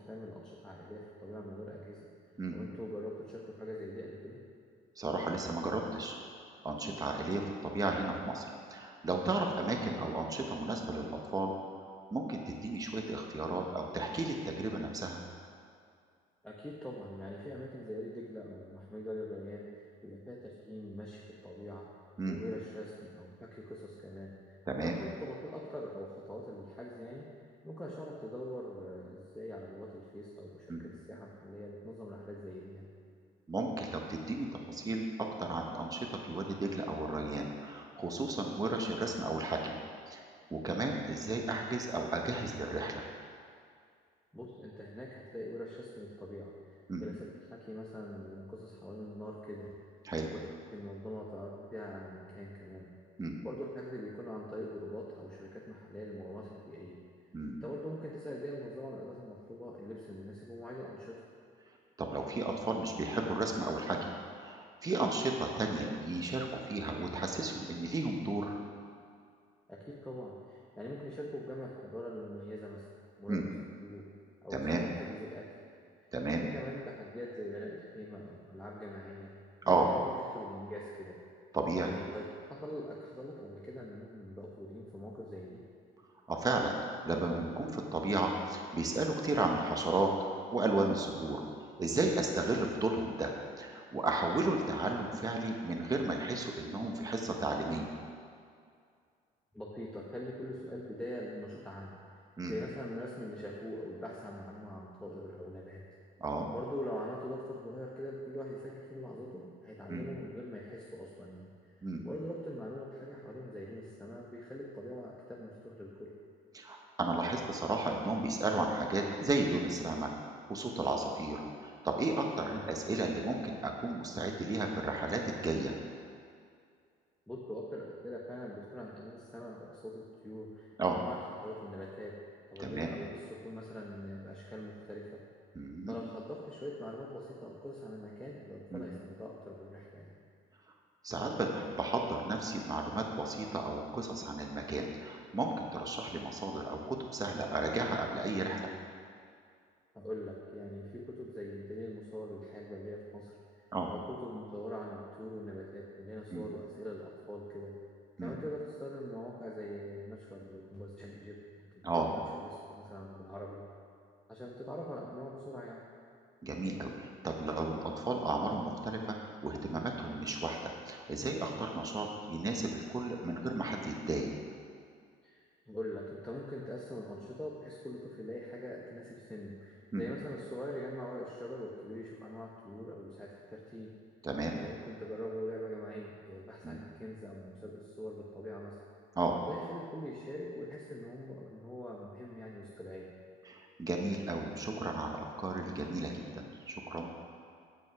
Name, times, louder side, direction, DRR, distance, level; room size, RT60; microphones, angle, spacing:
voice 1, 0.0-2.1 2.5-4.4 16.4-21.9 22.3-27.3 27.6-32.9 44.3-49.7 50.7-52.9 53.4-57.0 57.6-61.2 69.7-72.9 73.2-73.5 73.8-74.1 74.4-75.5 76.4-79.3 79.6-81.2 81.8-85.6 99.5-101.9 102.4-105.8 106.5-111.8 112.0-116.1 122.4-122.7 127.3-132.2 132.5-135.2 135.9-140.1 149.9-153.6 153.9-157.7 158.2-163.6 164.3-165.8 175.2-183.9 184.5-188.8 189.4-193.1, equal, 5° left, -5 dB, 1.2 m, -43 dB
voice 2, 5.0-6.2 6.6-11.5 12.1-15.2 22.2-22.4 24.7-25.0 30.7-30.8 33.5-39.7 40.1-40.2 40.5-43.0 46.9-47.1 50.0-50.3 53.2-53.4 57.3-57.6 62.0-64.1 64.4-68.6 73.3-73.4 74.5-74.8 76.1-76.5 79.7-79.9 81.5-81.9 86.3-90.1 90.5-91.4 91.8-93.3 93.6-97.9 102.4-102.5 106.2-106.5 109.9-110.0 111.8-112.0 116.5-125.7 130.8-131.0 132.6-132.9 135.5-135.9 138.7-138.8 141.0-148.7 153.7-153.9 156.3-156.4 158.2-158.3 161.8-162.1 166.4-174.3 179.9-180.0 184.2-184.6 186.6-186.8 189.2-189.3 193.5-197.1, right 2 dB, 20° right, 2 dB, 1.1 m, -34 dB
15.5 x 5.5 x 4.8 m, 2.2 s
cardioid pair, 110°, 17 cm